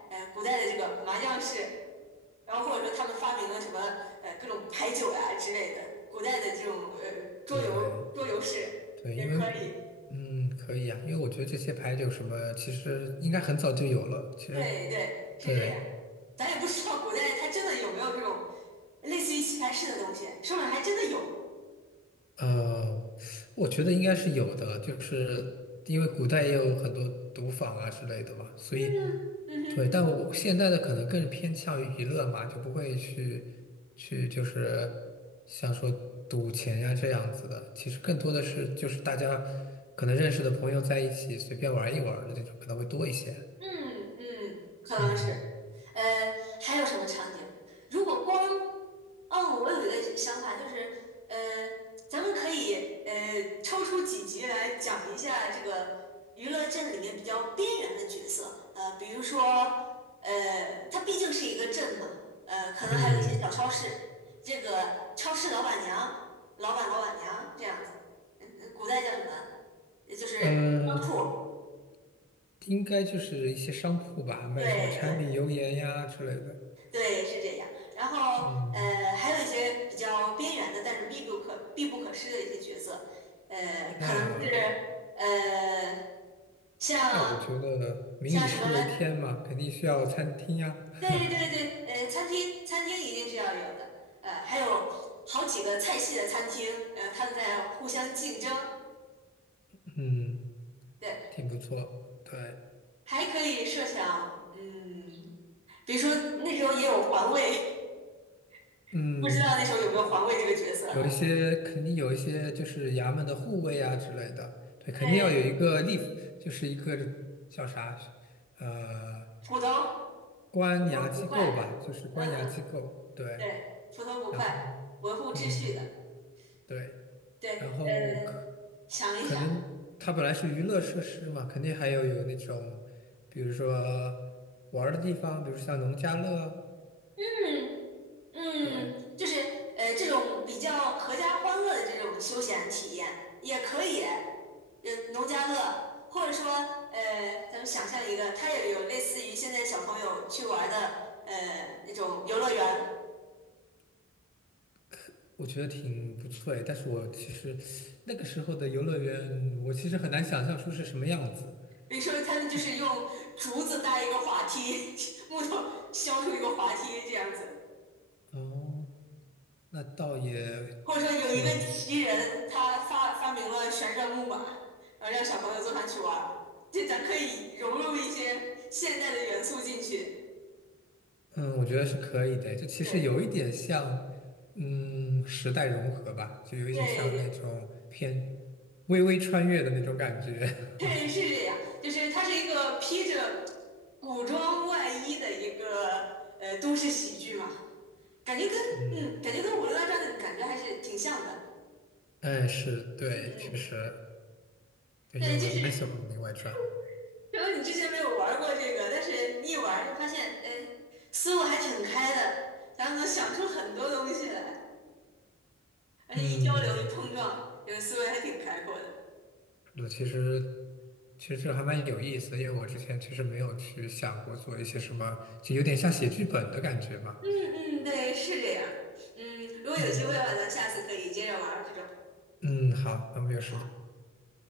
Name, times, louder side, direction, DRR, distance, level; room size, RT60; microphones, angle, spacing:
voice 1, 0.1-1.8 2.5-8.7 9.2-9.7 14.5-15.8 16.4-18.6 19.0-21.3 28.7-29.2 29.5-29.8 43.6-44.6 44.8-45.4 45.8-48.6 49.3-51.0 51.3-51.7 52.1-55.9 56.4-59.8 60.2-62.2 62.5-64.0 64.4-66.2 66.6-67.9 68.4-69.5 70.1-70.5 70.9-71.3 74.6-75.2 76.9-83.2 83.5-84.8 85.2-86.0 86.8-87.3 88.3-88.9 91.0-93.9 94.2-98.7 101.0-101.3 103.1-105.3 105.7-107.7 109.2-111.1 115.0-115.3 119.4-120.0 120.9-121.5 122.1-122.5 123.4-123.6 123.9-124.5 125.0-125.9 127.4-128.3 128.9-129.5 137.2-137.7 138.3-138.9 139.2-144.3 144.8-145.8 146.1-152.9 161.9-167.6 170.9-174.6 175.0-176.3 176.7-180.1 182.8-183.0 186.7-187.3 190.8-193.4 194.0-196.1 196.4-197.6 198.3-201.4 203.1-203.5 205.2-205.8 206.4-206.7 207.3-212.4 212.8-214.6 216.1-218.9 227.2-231.9 233.4-233.6, right 1 dB, 30° right, 1 dB, 4.7 m, -32 dB
voice 2, 7.5-8.0 9.0-9.5 10.1-14.7 15.4-15.8 22.4-25.5 25.9-28.9 29.7-33.4 34.0-34.9 35.5-36.0 36.3-39.7 40.0-43.4 45.0-45.4 62.9-63.4 70.4-71.1 72.6-76.6 78.5-78.9 84.0-84.6 87.1-91.2 99.9-100.4 101.4-101.9 102.3-102.6 108.9-109.5 110.9-114.5 114.8-117.2 117.5-118.1 118.6-119.3 120.5-123.4 124.3-124.8 125.3-125.8 126.7-126.9 127.6-128.2 129.2-129.7 130.0-132.8 133.3-134.2 134.7-136.6 138.6-138.9 154.9-155.1 155.4-161.5 168.3-168.9 169.7-170.7 171.2-171.7 181.3-184.0 184.5-187.7 187.9-188.3 188.9-190.9 198.7-199.1 202.2-204.0 205.1-206.6 216.1-216.9 219.7-220.5 221.2-227.2 229.8-230.0 232.4-233.6, left 2 dB, 45° left, 8 dB, 1.5 m, -31 dB
25.5 x 23.5 x 5.0 m, 1.4 s
head